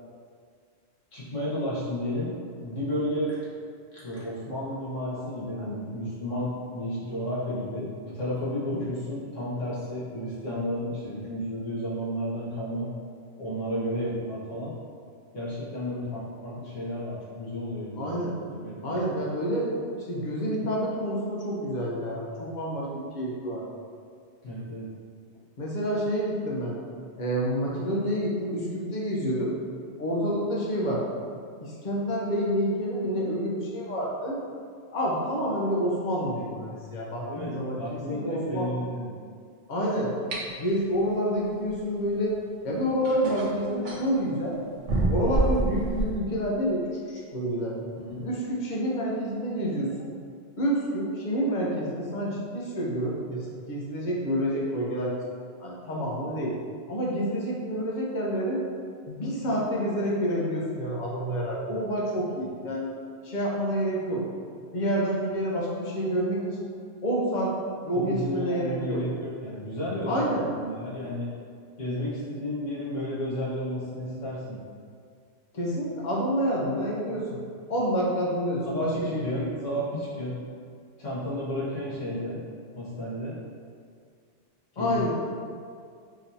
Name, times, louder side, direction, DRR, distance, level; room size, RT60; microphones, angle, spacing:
voice 1, 1.1-3.4 4.0-12.9 13.4-14.8 15.3-18.1 18.5-18.9 24.4-24.9 37.3-39.1 47.9-48.2 67.9-71.3 71.8-74.6 78.7-80.4 81.0-82.4 82.7-83.4 84.7-85.1, left 1 dB, 85° left, -9 dB, 1.6 m, -32 dB
voice 2, 18.0-18.3 18.8-19.7 20.1-23.6 25.6-26.8 27.2-29.5 30.0-31.0 31.6-34.4 34.9-38.7 39.7-40.1 40.6-42.3 42.6-44.5 45.1-46.8 47.1-47.7 48.2-50.1 50.6-55.1 55.6-56.5 56.9-58.6 59.1-62.9 63.2-64.2 64.7-66.7 67.0-67.5 67.8-69.0 70.1-70.5 75.5-77.4 77.7-79.5 84.8-85.1, equal, 45° left, -4 dB, 0.8 m, -28 dB
sound 1, 40.3-40.5 42.3-42.4 43.0-44.1 44.9-46.2, right 2 dB, 80° right, 1.0 m, -27 dB
5.1 x 2.8 x 2.7 m, 2.1 s
omnidirectional pair, 1.2 m